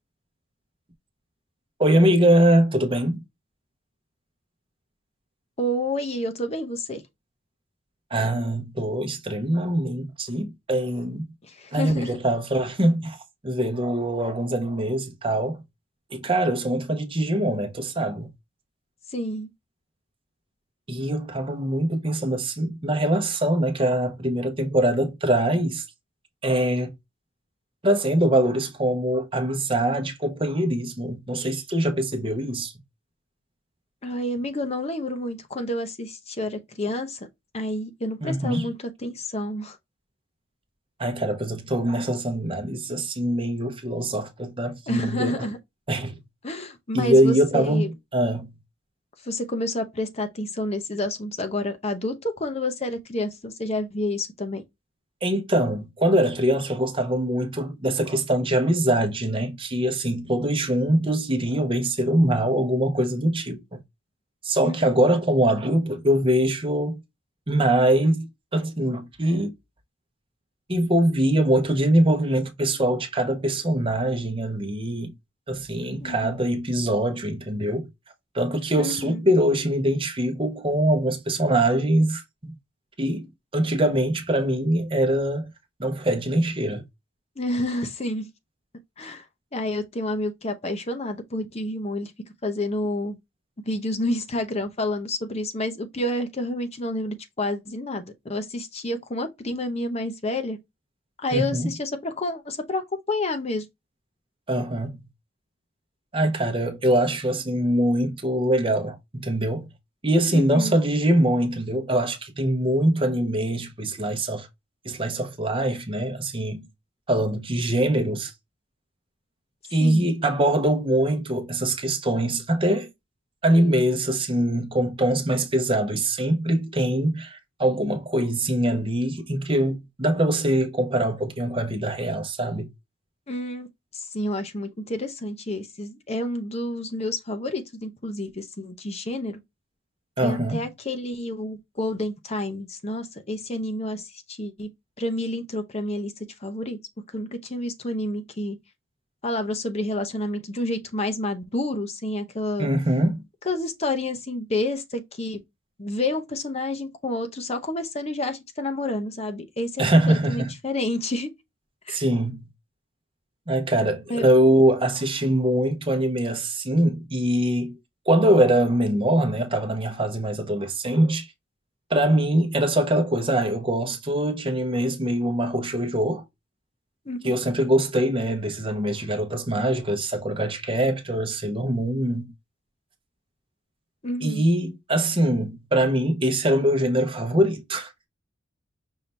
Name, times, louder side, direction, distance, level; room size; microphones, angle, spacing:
voice 1, 1.8-3.2 8.1-11.2 11.7-13.2 13.4-15.6 16.1-18.3 20.9-25.8 26.4-26.9 27.8-32.7 38.2-38.7 41.0-45.4 45.9-46.1 46.9-48.5 55.2-63.8 64.4-67.0 67.5-69.5 70.7-75.1 75.5-77.9 78.3-82.5 83.0-83.3 83.5-85.5 85.8-86.8 101.3-101.7 104.5-105.0 106.1-109.7 110.0-114.5 114.8-116.7 117.1-118.3 119.7-122.9 123.4-132.7 140.2-140.6 152.6-153.2 159.8-160.5 161.9-162.5 163.5-167.8 168.1-171.3 171.9-176.2 177.2-182.3 184.2-187.9, right 1 dB, 25° right, 1.0 m, -23 dB
voice 2, 5.6-7.0 11.5-12.2 19.1-19.5 34.0-37.3 37.5-39.8 44.9-45.6 46.4-47.9 49.2-54.6 64.6-65.0 76.0-76.3 78.8-79.2 87.4-88.3 89.0-89.2 89.5-92.1 92.4-93.2 93.7-100.6 101.2-103.7 110.3-110.8 119.8-120.1 133.3-133.7 133.9-139.4 140.2-144.7 145.0-146.8 147.1-148.6 149.2-152.7 153.4-155.4 155.8-161.3 161.9-162.0 164.1-164.3 177.1-177.3 184.0-184.5, left 1 dB, 30° left, 0.8 m, -29 dB
5.5 x 2.8 x 3.3 m
head